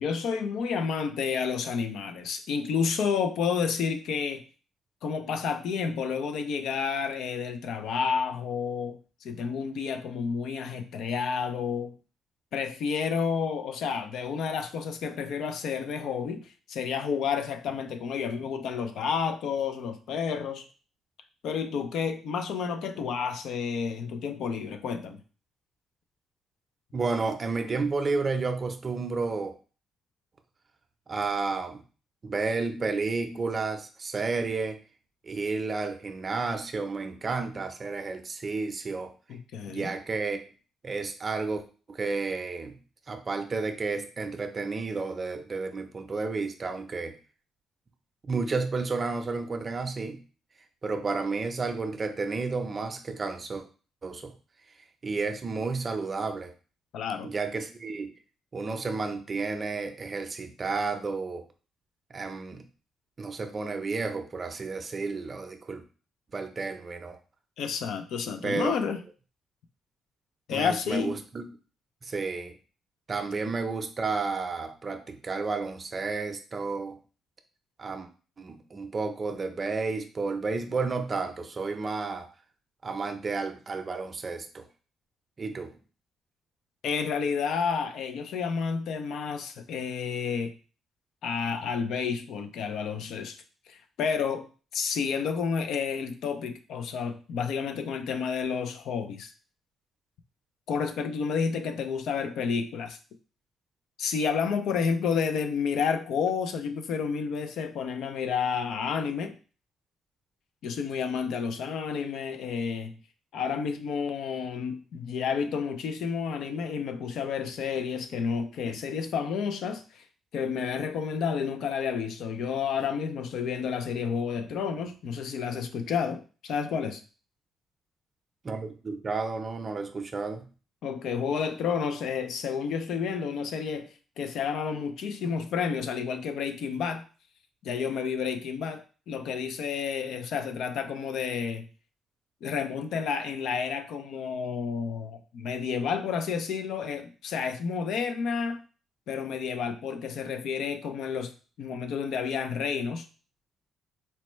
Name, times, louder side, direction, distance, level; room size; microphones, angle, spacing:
voice 1, 0.0-4.4 5.0-11.9 12.5-20.6 21.4-25.2 39.3-39.9 56.9-57.3 67.6-69.0 70.5-71.2 86.8-90.5 91.2-99.3 100.7-103.0 104.0-109.4 110.6-112.9 113.3-120.0 120.3-127.0 130.8-133.9 134.2-137.0 137.6-141.7 142.4-148.6 149.1-151.3 151.6-153.1, left 6 dB, 80° left, 0.4 m, -30 dB
voice 2, 26.9-29.5 31.1-31.8 32.2-34.8 35.2-39.1 39.7-40.4 40.8-42.8 43.1-47.1 48.2-50.2 50.8-53.6 54.0-54.3 55.0-56.5 57.2-58.1 58.5-61.4 62.1-62.7 63.2-65.8 66.3-67.2 68.4-68.7 70.5-71.4 72.0-72.5 73.1-77.0 77.8-78.1 78.4-82.3 82.8-84.7 85.4-85.7 128.4-130.5, right 4 dB, 35° right, 0.5 m, -31 dB
4.2 x 2.1 x 3.1 m
cardioid pair, 90°, 0 cm